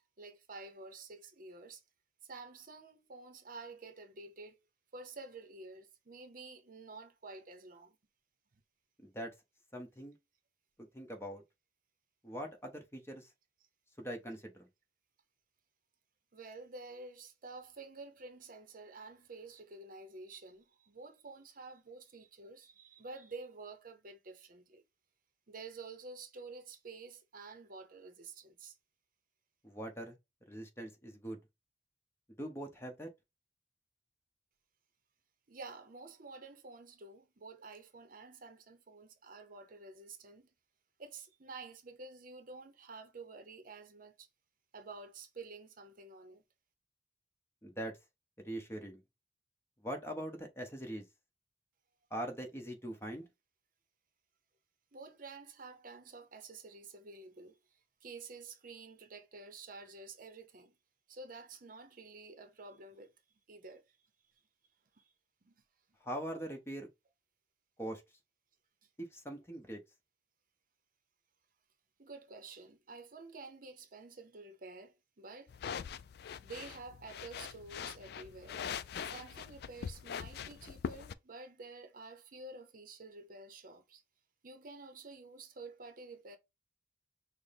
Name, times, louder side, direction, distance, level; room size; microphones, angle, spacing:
voice 1, 0.2-1.8 2.2-4.6 4.9-8.0 16.3-24.8 25.5-28.8 35.5-40.5 41.0-44.3 44.7-46.4 54.9-60.8 61.1-63.1 63.5-64.0 64.9-65.1 65.4-65.6 68.8-68.9 72.0-75.6 76.4-78.6 79.0-84.0 84.4-86.4, right 3 dB, 50° right, 0.8 m, -50 dB
voice 2, 9.0-9.3 9.7-10.1 10.8-11.4 12.2-13.3 14.0-14.7 29.6-30.2 30.5-31.4 32.4-33.1 47.6-47.9 48.4-49.0 49.8-51.0 52.1-53.3 66.0-66.9 67.8-68.0 69.0-69.8, right 1 dB, 15° left, 1.0 m, -42 dB
sound 1, 75.5-81.1, left 7 dB, 60° left, 0.3 m, -43 dB
6.2 x 2.2 x 3.4 m
head